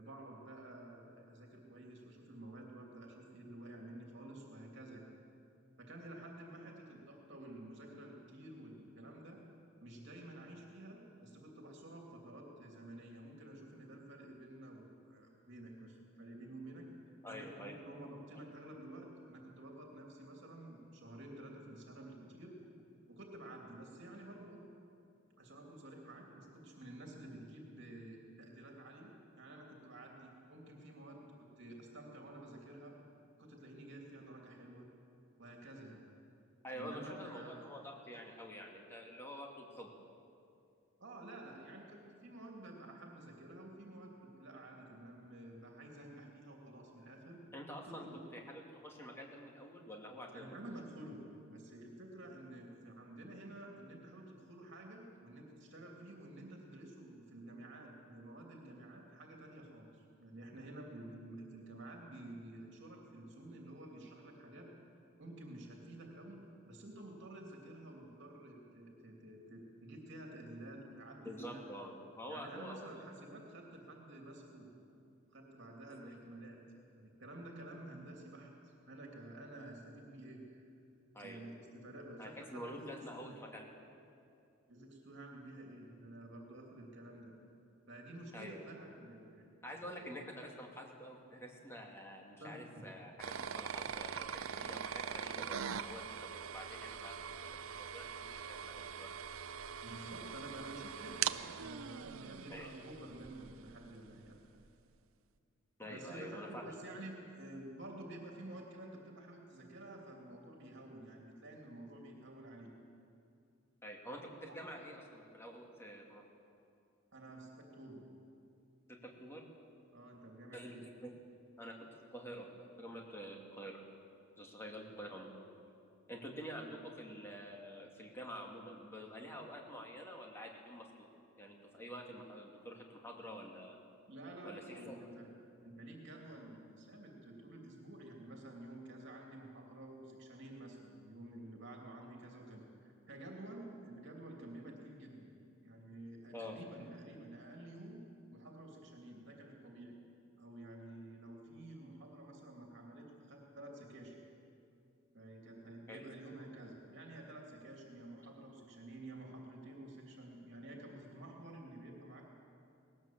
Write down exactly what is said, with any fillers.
بعرف بقى اذاكر كويس واشوف المواد وابدا اشوف ايه اللي واقع مني خالص وهكذا يعني. فكان الى حد ما حته الضغطه والمذاكره الكتير والكلام ده مش دايما عايش فيها، بس كنت بحصرها في فترات زمنيه. ممكن اشوف ان ده الفرق بيننا وبينك، مثلا الفرق بيني وبينك ممكن ايوه، يكون ايوه. ان هو ضاغطينك اغلب الوقت. انا كنت بضغط نفسي مثلا شهرين ثلاثه في السنه بالكتير وكنت بعدي، بس يعني برضو عشان اكون صريح معاك مش كنتش من الناس اللي بتجيب آه، تقديرات عاليه. يعني انا كنت بعدي، ممكن في مواد كنت استمتع وانا بذاكرها كنت تلاقيني جايب فيها درجه حلوه وهكذا يعني. ايوه، مش انما واخد الموضوع ان هو ضغط يعني قوي، يعني انت اللي هو واخده بحب. اه لا لا، يعني كنت في مواد ببقى حابب اذاكرها وفي مواد كنت لا عادي تمام، آه، عايز انجح فيها وخلاص من الاخر. انت وفي اصلا كنت مواد حابب تخش المجال ده من الاول ولا هو انا عشان؟ حابب ادخله، بس الفكره ان في عندنا هنا ان انت حابب تدخله حاجه وان انت تشتغل فيه وان انت تدرسه في الجامعات بمواد الجامعات حاجه تانية خالص. يعني احنا هنا بي في الم- في الجامعات بي بيحشرك في الزون اللي هو بيشرح لك حاجات ممكن مش هتفيدك قوي، بس انت مضطر تذاكرها ومضطر ت- ت- ت- ت- تجيب فيها تقديرات وتعدي فيها. بالظبط، اه. هو يعني انا هو مثلا هو حاسبات خدت لحد ماس اربعة، خدت بعدها الاحتمالات. يعني الكلام ده كلام هندسي بحت، انا ك انا هستفيد بيه ايه؟ ايوه، يعني استفادة بشوف لك هتحس انه حتى ملوش فيزيكس لازمه قوي اتنين. في مجالنا. فيزيكس اتنين هعمل بيها ايه ان انا برضو اخد الكلام ده؟ فدي مشكلة ايوه، بقى ال- عايز اقول لك ان احنا درسنا محاسبه ودرسنا مش عارف آه، حاجات مصطلحات تكنيكيه وحاجات غريبه زي موضوع الداتابيز، وبعدين احنا الموضوع اللي ملوش لازمه قوي دلوقتي. بالظبط انا ب- بشوف كده. يعني بشوف ان دي ايوه، برضو اوفر منه لحد ما يعني. بس ايوه، ايوه، انا بس فاهمك. يعني آه، برضو بيبقى في مواد كده انت بتبقى حابب تذاكرها فالموضوع بيهون، يعني بتلاقي ان الموضوع بيتهون عليك. ايوه، هو انت كنت في جامعه ايه اصلا في الاول في في مصر؟ انا في ستة اكتوبر. ستة اكتوبر. اه انت في جامعة ايه؟ انا كنت في القاهره، في جامعه القاهره، في صيدله القاهره عموما. انتوا الدنيا عندكم في ال- في الجامعه عموما بيبقى ليها اوقات معينه ولا عادي اليوم مفتوح؟ يعني انتوا في اي وقت المح... الدكتور يحط محاضره ولا لا لا ولا لا، سيكشن؟ انت انت ليك جدول ثابت طول الاسبوع. يعني مثلا يوم كذا عندي محاضره وسكشنين، مثلا اليوم اللي بعده عندي كذا وكذا. كجدول الجدول كان بيبقى تقيل جدا. يعني اه، تقريبا تقريبا اقل يوم محاضره وسكشنين ده كان الطبيعي. او يعني لو في المحاضره مثلا ما اتعملتش فخدت ثلاث سكاشن. يعني كان حلو. بيبقى اليوم هكذا، يعني يا ثلاث سكاشن يا محاضره وسكشنين يا محاضرتين وسكشن. يعني هي كانت بتتمحور ان بيبقى معاك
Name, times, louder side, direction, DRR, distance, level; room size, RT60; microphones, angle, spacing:
voice 1, 0.0-5.1 5.8-9.4 9.8-16.9 17.3-22.6 23.1-24.6 25.4-32.9 33.4-34.9 35.4-36.1 36.7-37.6 41.0-47.4 47.8-48.2 50.3-51.2 51.5-59.9 60.2-64.7 65.2-71.6 72.3-74.7 75.2-76.6 76.9-80.7 81.2-83.4 84.7-87.3 87.9-89.6 90.0-90.1 92.4-92.9 99.8-104.4 105.8-112.7 117.1-118.1 119.9-120.9 124.8-124.9 134.1-135.3 135.6-145.3 145.6-148.0 148.3-150.0 150.4-154.2 155.1-162.2, right 1 dB, 60° right, 0 dB, 2.8 m, -51 dB
voice 2, 17.2-17.8 36.6-39.9 47.5-48.0 48.3-50.6 71.2-73.0 75.9-76.1 81.1-81.4 82.2-83.7 88.3-88.6 89.6-99.1 102.5-102.7 105.8-106.6 113.8-116.3 118.9-119.5 120.5-121.2 121.6-122.5 122.8-123.8 124.4-125.4 126.1-131.1 131.4-133.8 134.4-135.1 146.3-146.6 155.9-156.0, equal, 10° left, 0 dB, 2.5 m, -48 dB
sound 1, 93.2-104.0, right 8 dB, 90° right, 0.6 m, -43 dB
19.5 x 19.0 x 7.6 m, 2.6 s
head